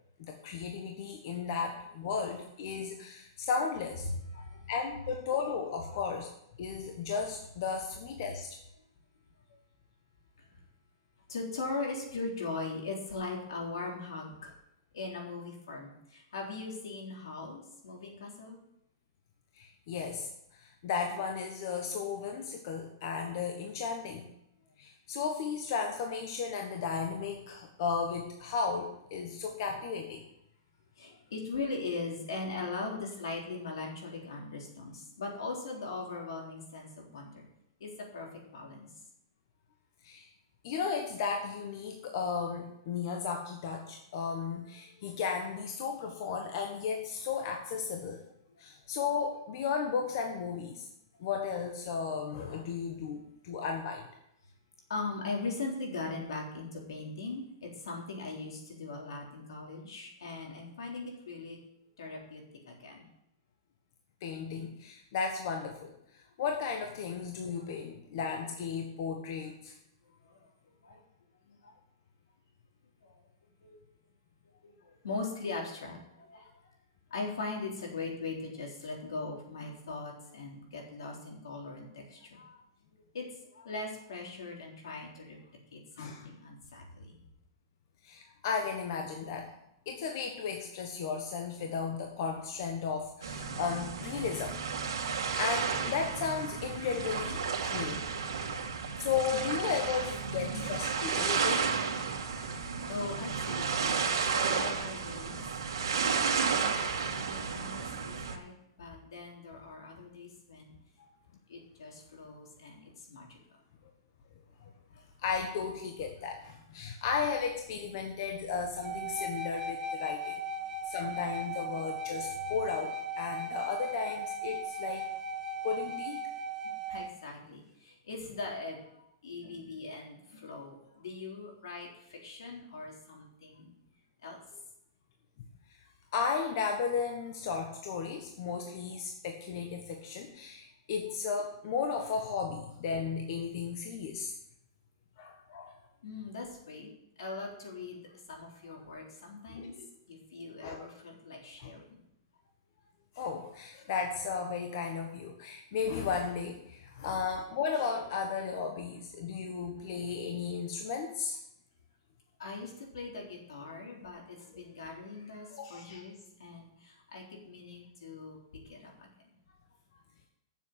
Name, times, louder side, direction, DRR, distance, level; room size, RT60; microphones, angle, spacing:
voice 1, 0.2-4.1 4.7-6.3 6.6-8.5 19.5-24.3 24.8-30.2 40.0-40.3 40.6-48.2 48.6-50.9 51.2-54.1 64.2-65.9 66.4-69.8 86.0-86.3 88.0-89.5 89.9-94.5 95.1-97.4 97.7-98.1 99.0-101.7 111.0-111.1 114.6-114.7 115.2-120.4 120.8-125.1 125.6-126.2 136.1-144.3 145.2-145.7 149.5-149.9 150.6-150.8 151.6-151.7 153.1-161.4 164.5-164.6 165.5-166.1, left 6 dB, 55° left, 3 dB, 1.4 m, -34 dB
voice 2, 4.3-4.7 9.5-9.6 10.5-10.6 11.3-14.5 14.9-18.6 31.0-37.4 37.8-38.3 38.5-38.9 54.9-61.6 62.0-63.1 70.3-70.4 70.8-71.0 71.5-71.8 73.0-73.1 73.6-73.8 74.6-76.5 77.1-82.6 83.1-83.2 83.5-85.4 85.7-87.2 97.6-99.1 100.5-100.7 101.9-102.0 102.3-105.4 106.1-108.5 108.8-110.7 111.5-113.4 126.6-128.9 129.2-133.8 134.2-134.4 146.0-146.9 147.2-149.7 150.1-152.0 162.4-168.4 168.7-169.1 169.9-170.0, left 3 dB, 90° left, -1 dB, 3.8 m, -40 dB
sound 1, 93.2-108.4, right 6 dB, 90° right, 1.9 m, -32 dB
sound 2, 118.8-127.1, right 1 dB, 15° right, 1.1 m, -37 dB
8.2 x 7.4 x 8.1 m, 0.79 s
hypercardioid pair, 150°, 2 cm